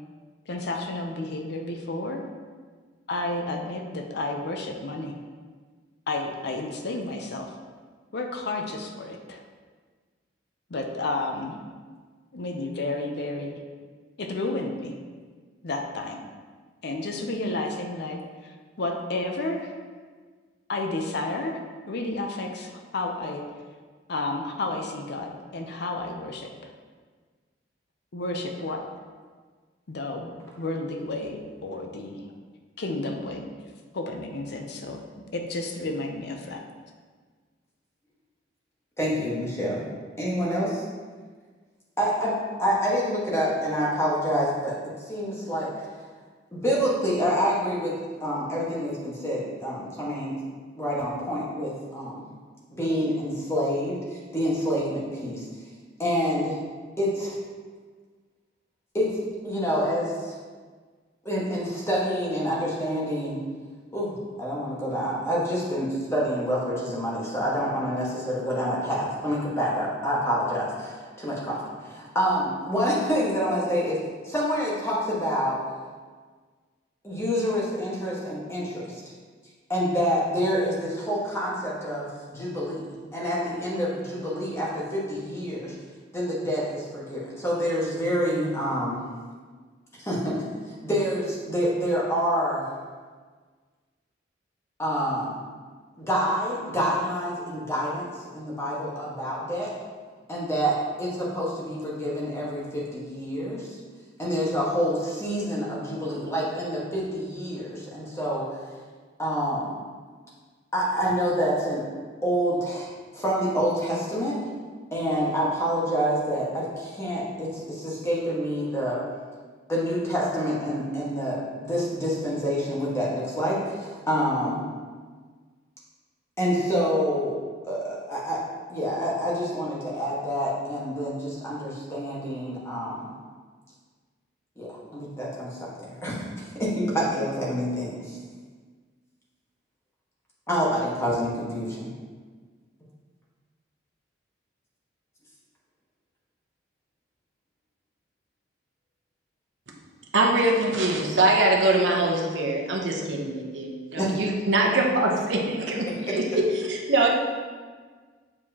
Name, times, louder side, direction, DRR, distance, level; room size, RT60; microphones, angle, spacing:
voice 1, 0.5-2.3 3.1-5.2 6.1-7.5 8.1-9.4 10.7-11.6 12.3-13.6 14.2-15.0 15.6-16.2 16.8-19.7 20.7-21.6 21.9-23.4 24.1-26.7 28.1-28.8 29.9-32.2 32.8-33.4 33.9-36.6, left 2 dB, 60° left, 3 dB, 0.6 m, -31 dB
voice 2, 39.0-39.8 40.2-40.8 42.0-45.7 46.5-47.9 48.2-50.4 50.7-52.2 52.7-55.4 56.0-56.6 57.0-57.4 58.9-60.3 61.2-63.4 63.9-75.6 77.0-79.0 79.7-85.7 86.1-89.0 90.0-90.3 90.7-92.7 94.8-95.4 96.0-99.7 100.3-103.7 104.2-108.5 109.2-109.7 110.7-111.8 112.2-114.4 114.9-119.0 119.7-124.6 126.4-127.4 127.6-128.4 128.7-133.1 134.6-138.2 140.5-141.9 154.0-154.1, equal, 15° left, -6 dB, 1.4 m, -27 dB
voice 3, 150.1-157.1, right 2 dB, 75° right, 0 dB, 0.8 m, -23 dB
7.3 x 4.7 x 2.8 m, 1.5 s
head